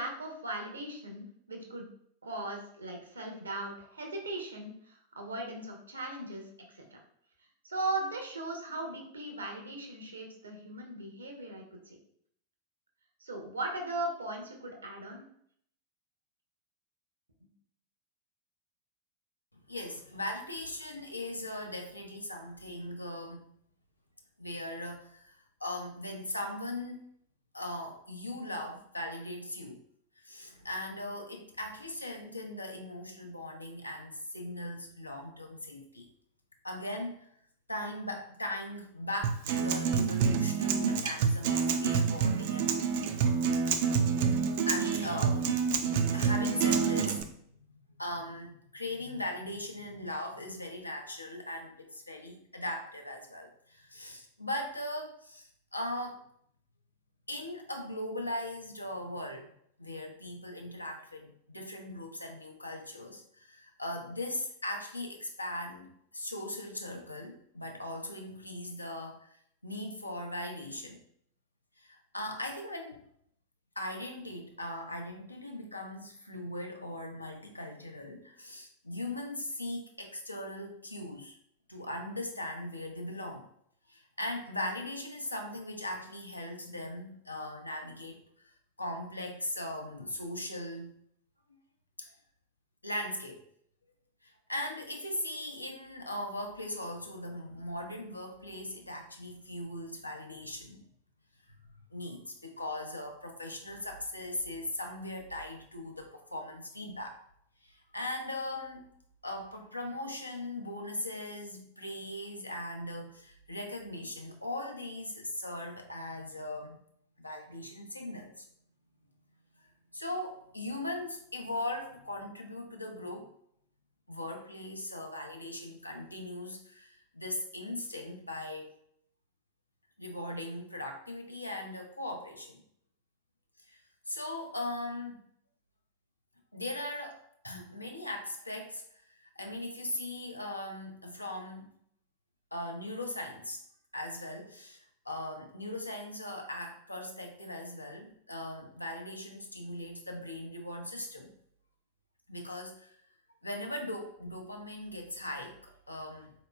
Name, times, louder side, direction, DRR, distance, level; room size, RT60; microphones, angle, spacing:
voice 1, 0.0-1.9 2.2-7.0 7.6-11.9 13.2-15.2, right 2 dB, 75° right, 2 dB, 0.8 m, -38 dB
voice 2, 19.7-23.4 24.4-27.1 27.5-29.8 30.2-36.1 36.6-37.3 37.7-42.8 43.6-43.8 44.7-45.6 46.1-47.3 48.0-56.2 57.3-59.5 59.8-65.9 66.1-71.0 71.8-73.1 73.8-81.4 81.7-83.5 83.9-90.9 92.0-92.1 92.8-93.4 94.2-100.8 101.9-107.2 107.6-108.9 109.2-116.8 117.2-118.5 119.6-119.7 119.9-123.3 124.1-128.7 130.0-132.6 133.7-133.8 134.1-135.2 136.5-141.7 142.5-143.6 143.9-151.3 152.3-153.0 153.4-156.3, left 1 dB, 85° left, 3 dB, 0.5 m, -39 dB
Acoustic guitar, 39.2-47.2, right 6 dB, 50° right, 0.3 m, -28 dB
4.0 x 2.9 x 2.2 m, 0.67 s
figure-of-eight pair, 90°, 0 cm